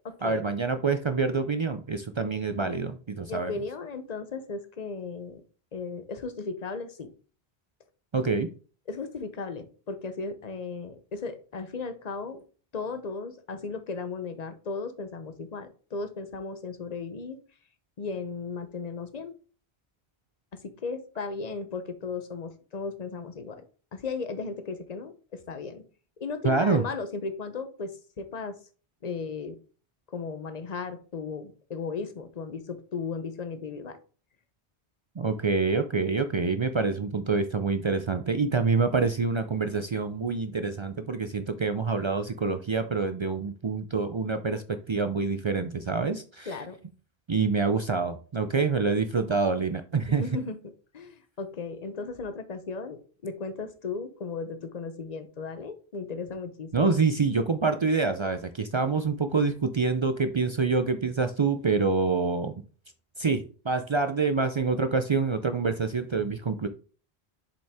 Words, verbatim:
Ok, A ver, mañana puedes cambiar de opinión, eso también es válido y lo mi sabemos. opinión entonces es que eh, es justificable, sí. Ok, Es justificable, porque así es, eh, ese- al fin y al cabo, todos, así lo queramos negar, todos pensamos igual, todos pensamos en sobrevivir y en mantenernos bien. Así que está bien porque todos somos, todos pensamos igual. Así hay, hay gente que dice que no, está bien. Y no tiene nada de claro, malo, siempre y cuando pues sepas eh, cómo manejar tu egoísmo, tu ambición, tu ambición individual. ok, ok, ok, me parece un punto de vista muy interesante y también me ha parecido una conversación muy interesante porque siento que hemos hablado psicología, pero desde un punto, una perspectiva muy diferente, ¿sabes? Claro. Y me ha gustado, ok, me lo he disfrutado, Lina. Ok, entonces en otra ocasión me cuentas tú como de tu conocimiento, dale, me interesa No, muchísimo. sí, sí, yo comparto ideas, ¿sabes? Aquí estábamos un poco discutiendo qué pienso yo, qué piensas tú, pero sí, más tarde, más en otra ocasión, en otra conversación, te doy mis conclusiones.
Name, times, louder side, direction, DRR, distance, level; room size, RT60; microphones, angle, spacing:
voice 1, 0.2-3.5 8.1-8.5 26.4-26.8 35.2-46.6 47.3-50.2 56.7-62.5 63.2-66.7, right 4 dB, 50° right, 9 dB, 0.3 m, -26 dB
voice 2, 2.6-2.9 3.3-5.4 5.7-7.1 8.9-12.4 12.7-17.4 18.0-19.3 20.5-23.6 23.9-25.8 26.2-28.6 29.0-29.6 30.1-34.0 46.5-46.8 50.1-50.6 50.9-57.0, left 4 dB, 40° left, 9 dB, 0.9 m, -36 dB
7.1 x 5.3 x 3.5 m, 0.39 s
omnidirectional pair, 1.1 m